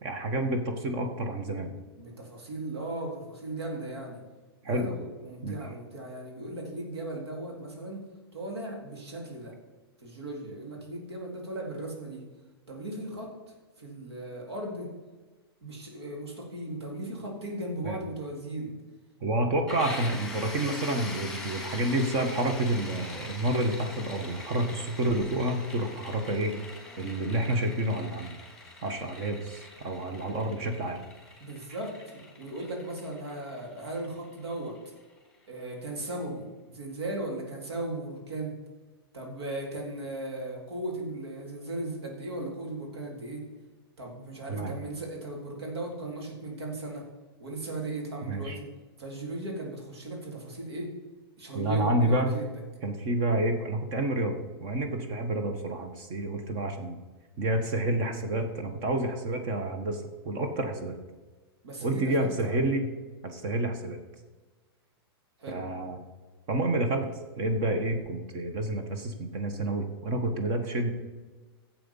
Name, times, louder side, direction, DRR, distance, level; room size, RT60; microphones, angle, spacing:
voice 1, 0.0-1.7 4.6-4.9 5.4-5.6 17.8-18.0 19.2-26.5 27.0-28.4 28.8-31.0 44.5-44.8 48.3-48.6 51.5-52.4 52.8-57.0 57.4-61.0 61.8-62.9 63.2-64.0 65.5-66.0 66.5-67.1 67.4-70.9, right 1 dB, 40° right, 6 dB, 1.5 m, -29 dB
voice 2, 2.0-4.2 4.6-8.0 8.3-9.5 10.0-12.2 12.7-13.3 13.8-14.9 15.6-18.7 31.4-34.8 35.5-38.6 39.1-43.4 44.0-47.1 47.4-48.7 49.0-50.9 51.4-52.5 61.6-62.6 65.4-65.6, right 1 dB, 90° right, 0 dB, 3.6 m, -37 dB
sound 1, 19.7-35.3, left 2 dB, 5° left, 2.7 m, -43 dB
12.0 x 7.7 x 5.5 m, 1.3 s
hypercardioid pair, 140°, 13 cm